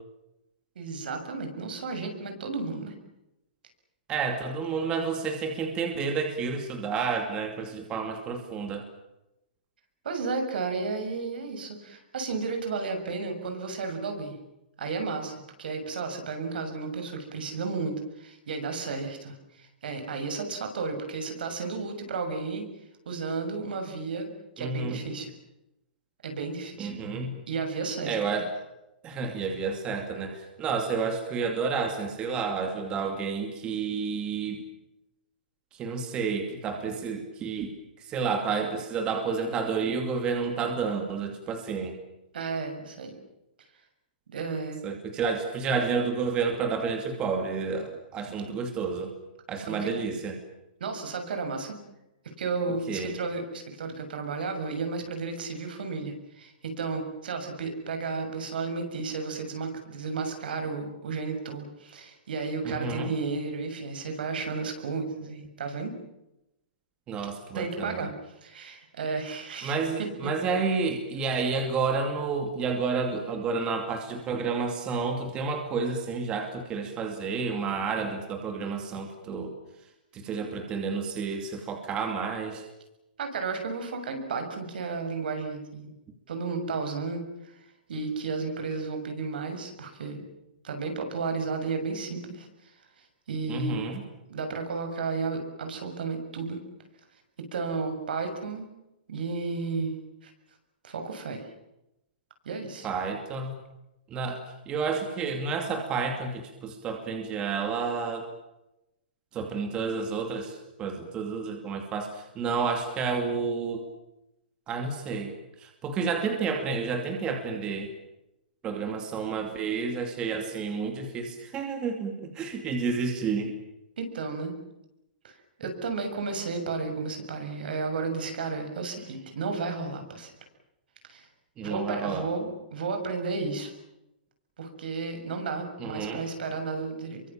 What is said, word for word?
Exatamente, não só a gente, mas todo mundo, né? É, todo mundo, mas você tem que entender daquilo, estudar, né, coisas de forma mais profunda. Pois é, cara, e aí é isso. Assim, o direito vale a pena quando você ajuda alguém. Aí é massa, porque aí, sei lá, você pega um caso de uma pessoa que precisa muito, e aí dá certo. É, aí é satisfatório, porque você está sendo útil para alguém usando uma via que é bem Uhum, difícil. É bem difícil. uhum. E a via É, certa. eu a- e a via certa, né? Nossa, eu acho que eu ia adorar, assim, sei lá, ajudar alguém que que não sei, que tá precis... que, que, sei lá, tá, precisa da aposentadoria e o governo não tá dando, tipo assim, É, isso aí. É, só que tirar, tipo, tirar dinheiro do governo pra dar pra gente pobre, acho muito gostoso, acho uma ok. delícia. Nossa, sabe o que era massa? É porque O o quê? escritório, o escritório que eu trabalhava ia mais para direito civil e família. Então, sei lá, você pe- pega a pensão alimentícia, e você desma- desmascara o, o genitor. E aí o cara tem Uhum. dinheiro, enfim, aí você vai achando as coisas, e, tá vendo? Nossa, que Tem que pagar. bacana. É, Mas, mas aí, e aí agora no, e agora, agora na parte de programação, tu tem uma coisa assim já que tu queiras fazer, uma área dentro da programação que tu, tu esteja pretendendo se, se focar mais? ah, cara, eu acho que eu vou focar em Python, que é a linguagem que todo mundo tá usando e que as empresas vão pedir mais, porque tá bem popularizada e é bem simples. E Uhum. dá para colocar aí a- absolutamente tudo. Então, Python e foco fé. E é isso. Python. Na, e eu acho que não é essa Python que, tipo, se tu aprende ela, tu aprende todas as outras coisas, todas as outras, como é fácil. Não, acho que é o. Ah, não sei. Porque eu já tentei aprender, já tentei aprender programação uma vez, achei assim muito difícil e desisti. Então, né? Eu também comecei, parei, comecei, parei. Aí agora eu disse, cara, é o seguinte, não vai rolar, parceiro. Vou, Não vai apre- rolar. vou, vou aprender isso, porque não dá mais para Uhum. esperar nada do direito.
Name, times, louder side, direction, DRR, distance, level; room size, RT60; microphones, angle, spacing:
voice 1, 0.8-2.9 10.0-14.4 14.8-22.7 23.1-24.3 24.6-25.3 26.2-26.9 27.5-28.1 42.3-43.2 44.3-44.8 49.6-49.9 50.8-51.8 52.4-65.9 67.5-68.1 68.4-69.8 83.2-85.9 86.3-87.2 87.5-87.6 87.9-90.3 90.6-92.7 93.3-93.7 94.3-96.6 97.5-98.6 99.1-100.3 100.8-101.5 102.5-102.9 124.0-124.5 125.2-125.3 125.6-130.3 131.1-131.3 131.6-133.7 134.6-137.2, right 4 dB, 70° right, 5 dB, 7.0 m, -33 dB
voice 2, 4.1-8.8 24.6-25.0 26.8-27.3 28.0-28.6 29.0-34.6 35.7-42.0 44.8-49.1 49.5-50.4 52.9-53.1 62.6-63.1 67.1-68.1 69.6-79.5 80.1-82.6 93.5-94.0 102.8-103.5 104.1-108.3 109.3-113.9 114.7-117.9 118.6-123.5 131.6-132.3 135.8-136.2, right 5 dB, 15° right, 4 dB, 2.6 m, -30 dB
28.5 x 23.5 x 7.5 m, 0.90 s
hypercardioid pair, 165°, 5 cm